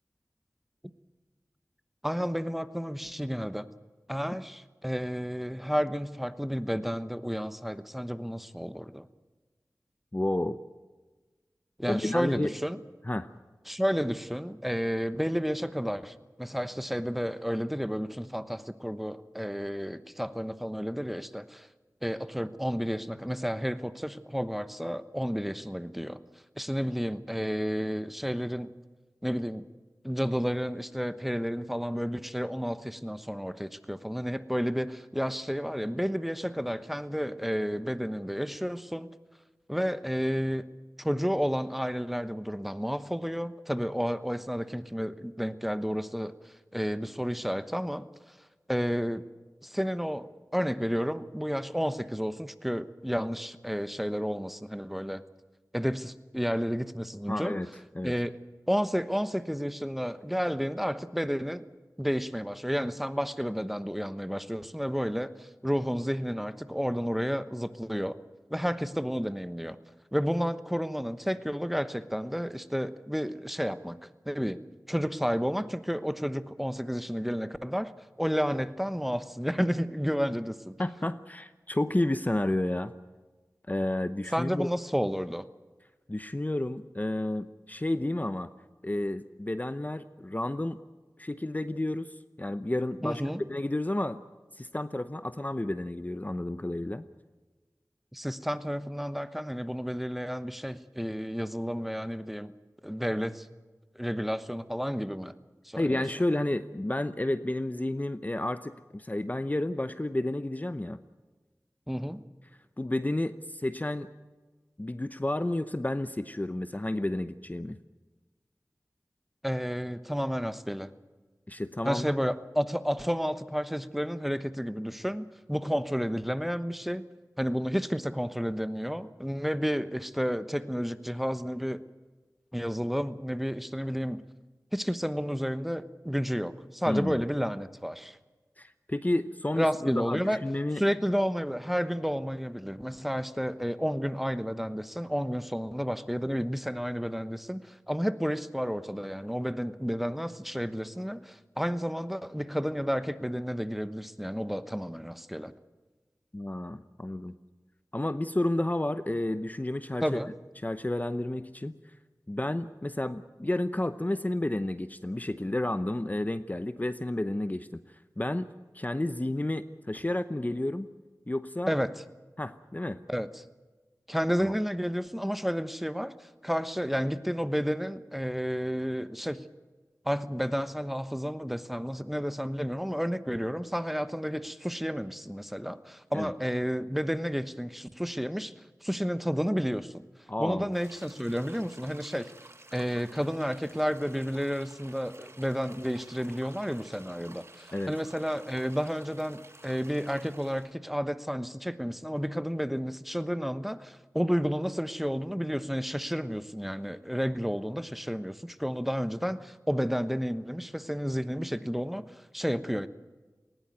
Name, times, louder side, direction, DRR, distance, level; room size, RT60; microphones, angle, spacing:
voice 1, 2.0-3.7 4.1-9.1 11.8-12.8 13.7-21.7 22.0-26.2 26.6-28.7 29.2-29.7 30.0-39.1 39.7-40.7 41.0-48.1 48.7-49.2 49.6-55.2 55.7-57.5 58.0-58.4 58.7-61.6 62.0-68.2 68.5-69.8 70.1-74.6 74.9-77.9 78.2-80.7 84.3-85.5 93.0-93.4 98.1-102.5 102.8-103.5 104.0-105.3 105.6-106.0 111.9-112.2 119.4-120.9 121.8-127.0 127.4-131.8 132.5-134.2 134.7-138.2 139.6-140.4 140.7-155.5 160.0-160.3 171.7-172.0 173.1-173.4 174.1-179.4 180.0-188.5 188.8-189.9 190.4-192.3 192.7-212.9, equal, 5° right, 12 dB, 1.1 m, -31 dB
voice 2, 10.1-10.6 11.9-12.5 13.1-13.3 57.3-57.7 57.9-58.1 80.8-82.9 83.7-84.7 86.1-88.5 88.8-90.8 91.2-93.2 93.5-94.2 94.6-97.0 105.8-111.0 112.8-114.1 114.8-117.8 121.5-122.1 136.9-137.2 138.6-140.8 156.3-157.3 157.9-160.2 160.6-161.7 162.3-167.7 168.2-168.5 168.7-170.9 171.3-171.7 172.4-173.0 174.4-174.5 186.1-186.3 190.3-190.7 197.7-197.9, left 1 dB, 25° left, 11 dB, 0.8 m, -31 dB
sound 1, 190.7-200.7, right 2 dB, 45° right, 1.9 m, -53 dB
19.5 x 16.0 x 9.3 m, 1.3 s
wide cardioid pair, 45°, 6 cm